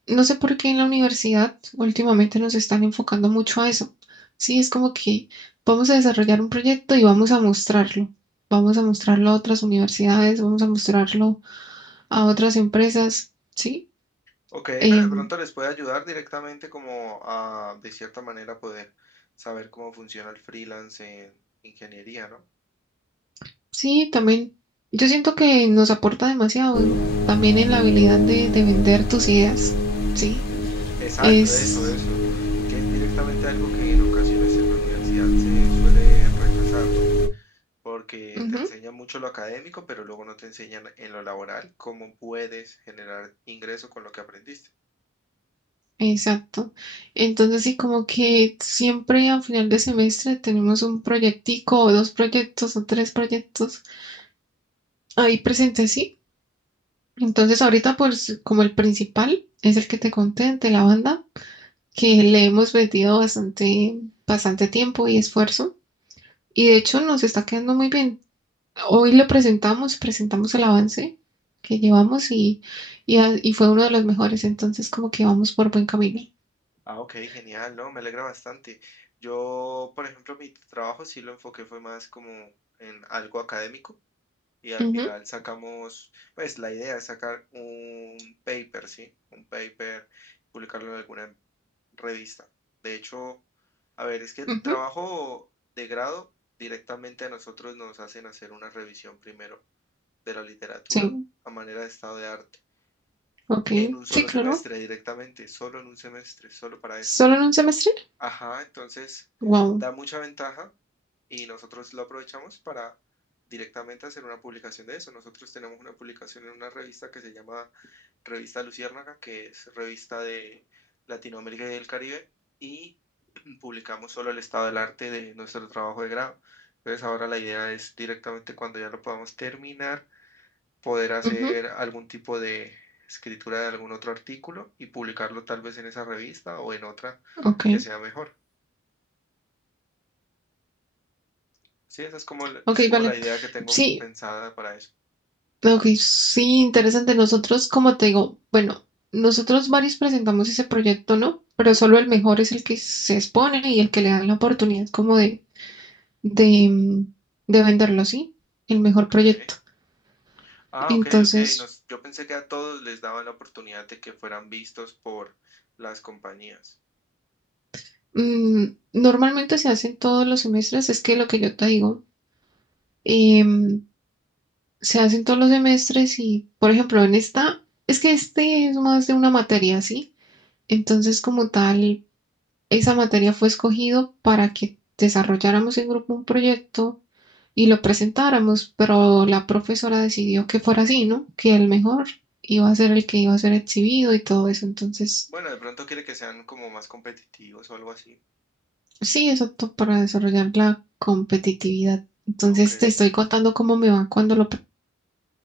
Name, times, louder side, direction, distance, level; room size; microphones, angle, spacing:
voice 1, 0.1-1.5 1.8-8.1 8.5-13.2 13.6-13.8 14.8-15.2 23.7-24.5 24.9-27.0 27.3-29.7 30.1-30.8 31.2-31.9 38.4-38.7 46.0-54.2 55.2-56.1 57.2-59.4 59.6-61.7 61.9-65.7 66.6-68.1 68.8-71.1 71.7-76.2 77.3-77.4 84.8-85.1 94.5-94.8 100.9-101.2 103.5-104.6 107.0-107.9 109.4-109.8 131.2-131.5 137.4-137.8 142.7-143.4 143.7-144.0 145.6-148.7 149.1-151.3 151.6-155.9 156.2-157.1 157.5-158.3 158.7-159.3 160.9-161.6 167.7-167.8 168.1-172.0 173.1-173.8 174.8-177.5 177.9-180.0 180.7-182.0 182.7-184.7 185.0-186.9 187.6-192.1 192.5-195.2 199.0-200.7 201.0-202.0 202.4-204.6, right 1 dB, 20° right, 0.3 m, -19 dB
voice 2, 14.5-21.3 21.6-22.4 31.0-37.0 37.3-37.5 37.8-44.6 76.9-82.5 82.8-83.8 84.6-91.3 92.0-92.5 92.8-93.3 94.0-95.4 95.8-96.2 96.6-99.6 100.3-101.1 101.5-102.4 103.7-107.1 108.2-109.2 109.8-110.7 111.3-112.9 113.5-120.6 121.1-122.2 122.6-122.9 123.4-130.5 130.8-138.3 141.9-144.9 159.1-159.5 160.4-166.7 195.3-197.1 197.4-198.1 202.5-202.9, left 2 dB, 15° left, 0.8 m, -35 dB
sound 1, 26.7-37.3, left 1 dB, 50° left, 0.8 m, -19 dB
6.2 x 2.3 x 2.6 m
head